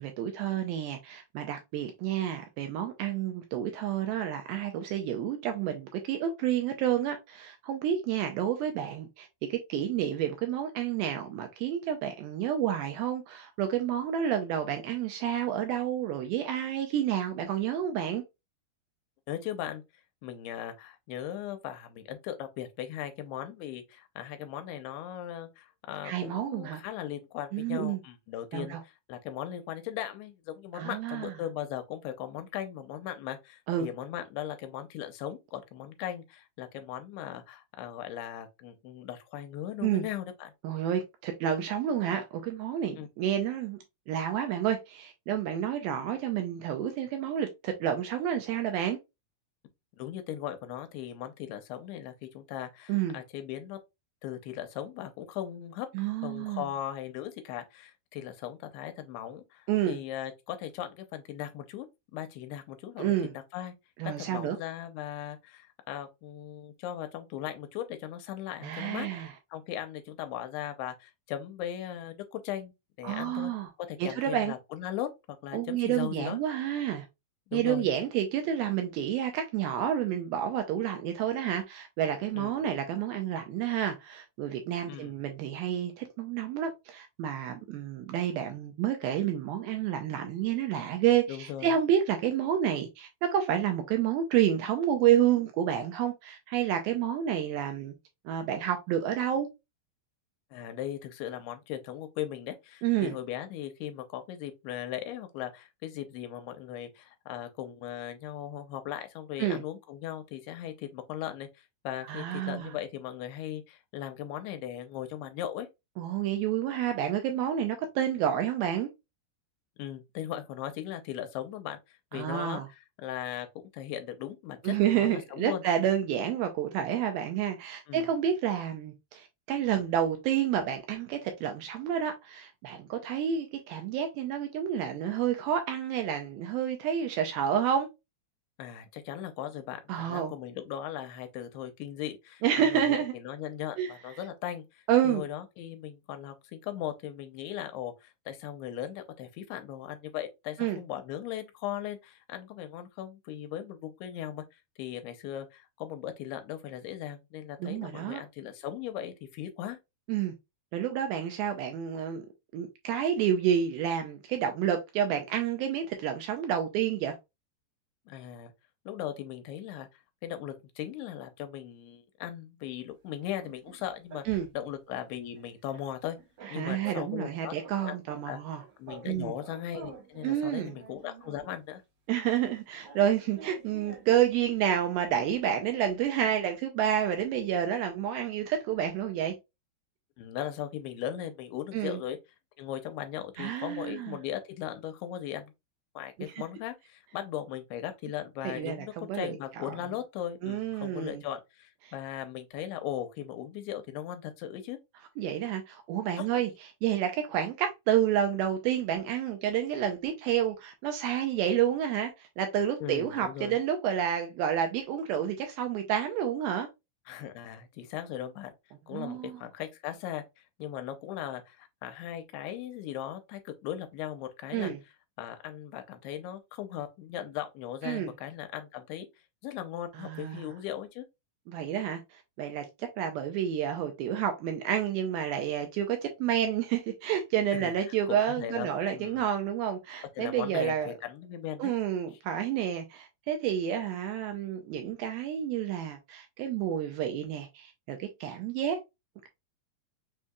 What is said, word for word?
về tuổi thơ nè, mà đặc biệt nha, về món ăn tuổi thơ đó là ai cũng sẽ giữ trong mình một cái ký ức riêng hết trơn á. Không biết nha, đối với bạn thì cái kỷ niệm về một cái món ăn nào mà khiến cho bạn nhớ hoài không? Rồi cái món đó lần đầu bạn ăn sao, ở đâu, rồi với ai, khi nào, bạn còn nhớ không bạn? Nhớ chứ bạn, mình, à, nhớ và mình ấn tượng đặc biệt với hai cái món vì, à, hai cái món này nó, ờ, Hai món luôn cũng hả? khá là liên quan với Ừm, nhau. ừm, Ừm, đầu đâu, tiên đâu? là cái món liên quan đến chất đạm ấy, giống như món mặn trong bữa À, cơm bao giờ cũng phải có món canh và món mặn mà. ừ, Thì món mặn đó là cái món thịt lợn sống, còn cái món canh là cái món mà, à, gọi là, ừm, ừm, đọt khoai ngứa nấu với ừm. ngao đấy bạn. Trời ơi, thịt lợn sống luôn hả? Ủa, cái món này Ừm. nghe nó lạ quá bạn ơi. Đâu bạn nói rõ cho mình thử thêm cái món lịch thịt lợn sống đó làm sao nè bạn? Đúng như tên gọi của nó thì món thịt lợn sống này là khi chúng ta, Ừm. à, chế biến nó từ thịt lợn sống và cũng không hấp, không À, kho hay nướng gì cả. Thịt lợn sống ta thái thật mỏng, ừm, thì, à, có thể chọn cái phần thịt nạc một chút, ba chỉ nạc một chút hoặc là ừm, thịt nạc vai, cắt rồi thật sao nữa? mỏng ra và, à, ừm, cho vào trong tủ lạnh một chút để cho nó săn lại, cho nó mát. À, Sau khi ăn thì chúng ta bỏ ra và chấm với, a, nước cốt chanh để ồ, ăn thôi, có thể vậy kèm thôi đó thêm bạn? là cuốn lá lốt hoặc là Ô, chấm nghe xì đơn dầu gì đó. giản quá ha! Nghe Đúng đơn rồi. giản thiệt chứ, tức là mình chỉ, a, cắt nhỏ rồi mình bỏ vào tủ lạnh vậy thôi đó hả? Vậy là cái Ừm, món này là cái món ăn lạnh đó ha. Người Việt Nam thì ừm, mình thì hay thích món nóng lắm, mà, ừm, đây bạn mới kể mình món ăn lạnh lạnh nghe nó lạ ghê. đúng Thế rồi. hông biết là cái món này nó có phải là một cái món truyền thống của quê hương của bạn không? Hay là cái món này là, ờ, bạn học được ở đâu? À, đây thực sự là món truyền thống của quê mình đấy. Thì Ừm, hồi bé thì khi mà có cái dịp, à, lễ hoặc là cái dịp gì mà mọi người, à, cùng, à, nhau họp lại xong rồi ừm, ăn uống cùng nhau thì sẽ hay thịt một con lợn này. Và khi thịt lợn như à. vậy thì mọi người hay làm cái món này để ngồi trong bàn nhậu ấy. Ồ, nghe vui quá ha! Bạn ơi cái món này nó có tên gọi hông bạn? Ừm, tên gọi của nó chính là thịt lợn sống đó bạn, vì nó À. là cũng thể hiện được đúng bản chất của nó là sống Rất luôn. là đơn giản và cụ thể ha bạn ha. Thế Ừm. không biết là cái lần đầu tiên mà bạn ăn cái thịt lợn sống đó đó, bạn có thấy cái cảm giác như nó giống như là nó hơi khó ăn hay là hơi thấy sợ sợ hông? À, chắc chắn là có rồi bạn. Cảm giác Ồ. của mình lúc đó là hai từ thôi, kinh dị. Ăn vào miệng thì nó nhợn nhợn và nó rất là tanh. Thì Ừ, hồi đó khi mình còn là học sinh cấp một thì mình nghĩ là "Ồ, tại sao người lớn lại có thể phí phạm đồ ăn như vậy? Tại sao ừm, không bỏ nướng lên, kho lên, ăn có vẻ ngon không?" Vì với một vùng quê nghèo mà, thì ngày xưa có một bữa thịt lợn đâu phải là dễ dàng, nên là thấy đúng là rồi mọi người đó. ăn thịt lợn sống như vậy thì phí quá. Ừm, rồi lúc đó bạn sao? Bạn, ờ, ừm, cái điều gì làm cái động lực cho bạn ăn cái miếng thịt lợn sống đầu tiên vậy? À, lúc đầu thì mình thấy là cái động lực chính là làm cho mình ăn, vì lúc mình nghe thì mình cũng sợ, nhưng mà Ừm. động lực là vì mình tò mò thôi. Nhưng mà À, sau đúng cái rồi lần ha, đó trẻ thì mình ăn con tò là mò. mình đã Ừm. nhổ ra ngay, thế nên là sau đấy thì Ừm. mình cũng đã không dám ăn nữa. Rồi, ừm, cơ duyên nào mà đẩy bạn đến lần thứ hai, lần thứ ba và đến bây giờ đó là món ăn yêu thích của bạn luôn vậy? Ừm, đó là sau khi mình lớn lên mình uống được rượu Ừm. rồi ấy, thì ngồi trong bàn nhậu thì có mỗi một À, đĩa thịt lợn thôi, không có gì ăn ngoài cái món khác. Bắt buộc mình phải gắp thịt lợn và thì ra là nhúng nước không cốt có lựa chanh và cuốn lá chọn. lốt thôi, ừm, không có lựa Ừm, chọn. Và mình thấy là, ồ, khi mà uống với rượu thì nó ngon thật sự ấy chứ. vậy đó hả? Ủa, bạn ơi, vậy là cái khoảng cách từ lần đầu tiên bạn ăn cho đến cái lần tiếp theo nó xa như vậy luôn á hả? Là từ lúc tiểu Ừm, học đúng cho rồi. đến lúc, gọi là, gọi là, biết uống rượu thì chắc sau mười tám luôn á hả? À, chính xác rồi đó bạn. Cũng là một cái Ồ! khoảng cách khá xa, nhưng mà nó cũng là, à, hai cái gì đó thái cực đối lập nhau. Một cái là, Ừm, à, ăn và cảm thấy nó không hợp, nhận giọng nhổ ra, ừm, một cái là ăn cảm thấy rất là ngon, hợp với khi à. uống rượu ấy chứ. Vậy đó hả? Vậy là chắc là bởi vì, à, hồi tiểu học mình ăn nhưng mà lại, à, chưa có chất men, cho nên là nó chưa Cũng có có thể có lắm, nổi lại tiếng ừm, ngon, đúng hông? có thể Thế là bây món giờ này là phải gắn với men đấy. ừm, phải nè. Thế thì á hả, ưm, những cái như là cái mùi vị nè, rồi cái cảm giác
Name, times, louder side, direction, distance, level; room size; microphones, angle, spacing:
voice 1, 0.0-18.2 26.0-26.8 27.5-28.0 28.5-28.8 30.7-31.3 33.7-33.9 39.8-40.0 40.6-43.8 44.1-49.0 52.9-53.2 55.9-56.7 59.7-60.0 63.0-63.3 64.0-64.6 68.6-69.3 73.0-73.7 74.0-74.5 75.5-77.1 77.5-97.9 98.3-99.5 102.8-103.2 109.4-109.6 112.1-112.7 116.0-118.9 122.1-122.7 124.6-137.9 139.9-140.3 142.4-143.1 143.8-143.9 144.9-145.2 150.6-150.8 157.6-158.2 160.1-160.3 160.7-162.2 162.5-167.2 174.3-174.5 176.5-178.6 179.0-179.3 180.2-180.7 182.1-189.4 191.7-192.0 193.4-194.2 198.4-199.7 200.4-201.2 205.2-206.5 206.8-216.7 218.9-219.4 224.5-224.8 227.8-228.1 230.0-230.5 231.5-232.0 232.4-240.9 241.6-248.8, right 10 dB, 85° right, 2.2 m, -29 dB
voice 2, 19.3-19.8 20.2-40.5 42.9-43.1 50.0-53.8 54.2-55.9 56.2-61.9 62.1-63.7 64.0-69.1 69.5-72.7 73.0-73.5 73.8-76.4 77.5-77.9 82.3-82.5 84.9-85.2 91.3-91.8 100.5-115.7 119.8-123.5 123.7-125.6 127.9-128.1 138.6-159.8 168.1-168.5 168.9-169.9 170.2-174.3 174.5-176.2 176.5-177.6 177.8-178.0 178.3-178.4 178.8-181.8 190.2-192.2 192.6-195.5 196.0-204.8 206.2-206.3 212.8-213.6 217.1-218.5 218.9-224.7 225.2-229.1 229.4-231.0 237.5-239.2 240.2-241.7, left 11 dB, 85° left, 2.5 m, -38 dB
sound 1, 173.2-174.5 174.9-175.1 175.4-177.3 177.5-179.1 179.4-181.5 182.4-184.3, right 6 dB, 50° right, 1.7 m, -49 dB
6.3 x 2.7 x 2.3 m
omnidirectional pair, 4.7 m